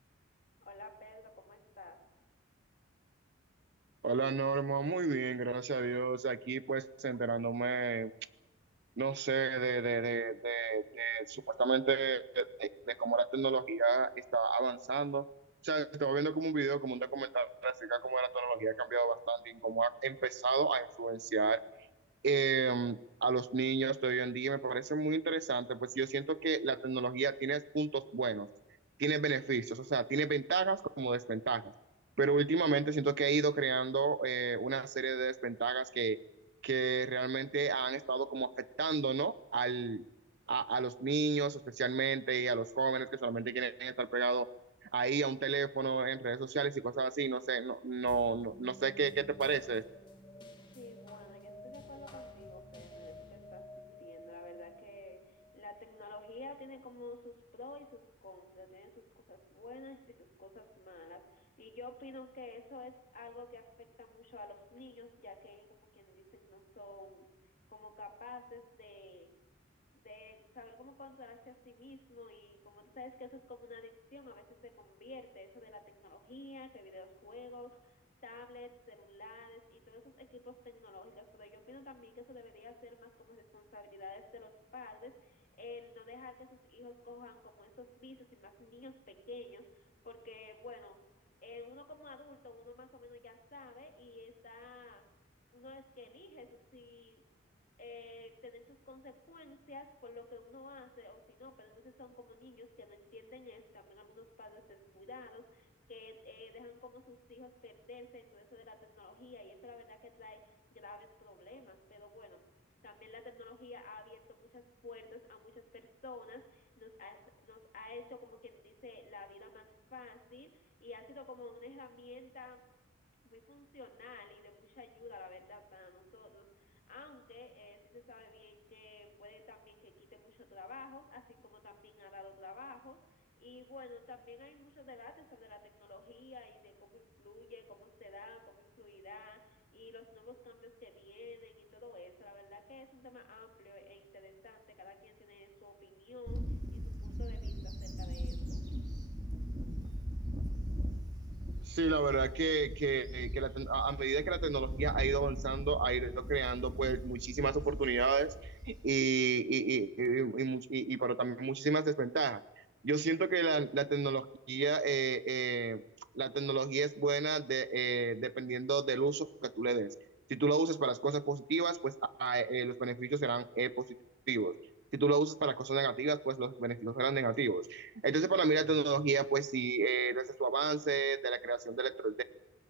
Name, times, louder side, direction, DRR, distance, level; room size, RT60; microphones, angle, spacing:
voice 1, 0.6-2.0 50.7-67.3 67.7-69.3 69.9-77.8 78.2-89.7 90.0-91.0 91.4-95.0 95.5-97.2 97.8-110.4 110.7-112.5 112.8-122.6 123.2-133.0 133.4-148.6, left 2 dB, 45° left, 5 dB, 2.8 m, -51 dB
voice 2, 4.0-8.1 9.0-15.3 15.6-21.6 22.2-28.5 29.0-31.6 32.2-36.2 36.6-38.5 38.8-40.0 40.5-44.5 44.9-49.8 151.7-162.4 162.8-165.8 166.1-169.9 170.3-171.9 172.2-173.8 174.3-174.5 174.9-182.2, right 4 dB, 60° right, 16 dB, 0.7 m, -32 dB
sound 1, 48.1-56.8, left 1 dB, 25° left, 2.3 m, -53 dB
Bird / Wind, 146.3-159.0, equal, 25° right, 3.7 m, -39 dB
19.5 x 19.0 x 8.8 m, 1.1 s
head